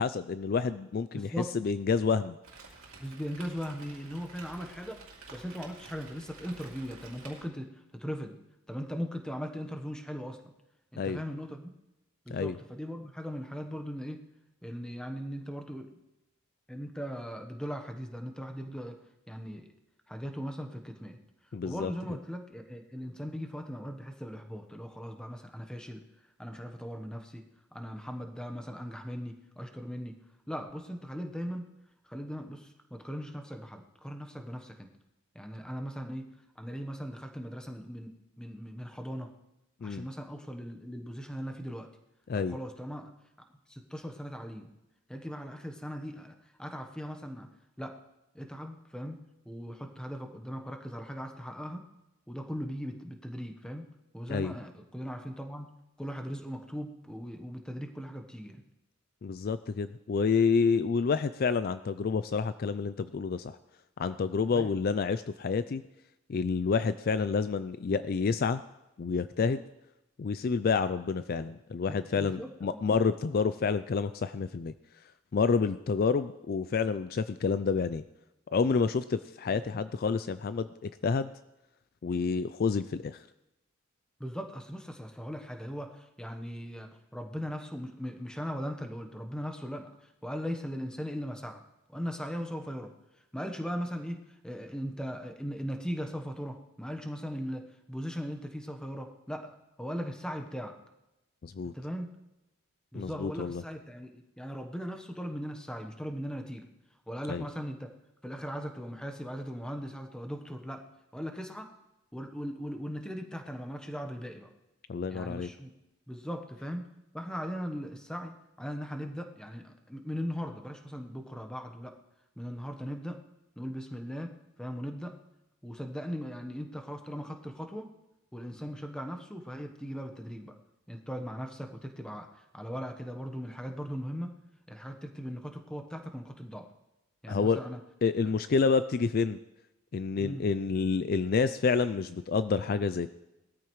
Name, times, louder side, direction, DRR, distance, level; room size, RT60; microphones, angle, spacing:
voice 1, 0.0-2.4 11.0-11.2 12.3-12.6 21.5-21.9 39.8-40.1 42.3-42.6 54.3-54.5 59.2-63.6 64.0-65.8 66.3-68.6 69.0-69.6 70.2-74.7 75.3-78.0 78.5-81.3 82.0-83.2 101.4-101.7 102.9-103.6 107.3-107.4 114.9-115.5 137.3-137.6 138.0-139.4 139.9-143.1, left 5 dB, 45° left, 13 dB, 0.4 m, -28 dB
voice 2, 1.1-1.5 3.0-5.0 5.3-7.7 7.9-8.3 8.7-10.5 10.9-11.7 12.2-14.2 14.6-16.0 16.7-19.0 19.3-19.7 20.1-21.2 21.6-26.0 26.4-27.4 27.7-30.2 30.5-31.7 32.0-34.9 35.3-36.2 36.6-39.3 39.8-41.9 42.3-43.1 43.7-44.7 45.1-47.5 47.8-48.0 48.3-49.2 49.4-51.8 52.3-53.9 54.1-55.7 56.0-58.6 64.5-64.7 71.9-72.8 84.2-91.6 91.9-92.9 93.3-97.6 97.9-100.7 101.6-102.1 102.9-106.7 107.1-107.9 108.2-110.9 111.1-111.7 112.1-114.5 115.1-115.7 116.1-116.9 117.1-122.0 122.4-123.2 123.6-124.3 124.6-125.1 125.6-127.9 128.3-130.6 130.9-134.3 134.7-136.7 137.2-137.8 138.2-138.3 140.2-140.4, equal, 5° left, 5 dB, 1.0 m, -39 dB
Rain, 2.4-7.4, right 4 dB, 80° right, 2.8 m, -51 dB
20.0 x 13.5 x 3.2 m, 0.94 s
head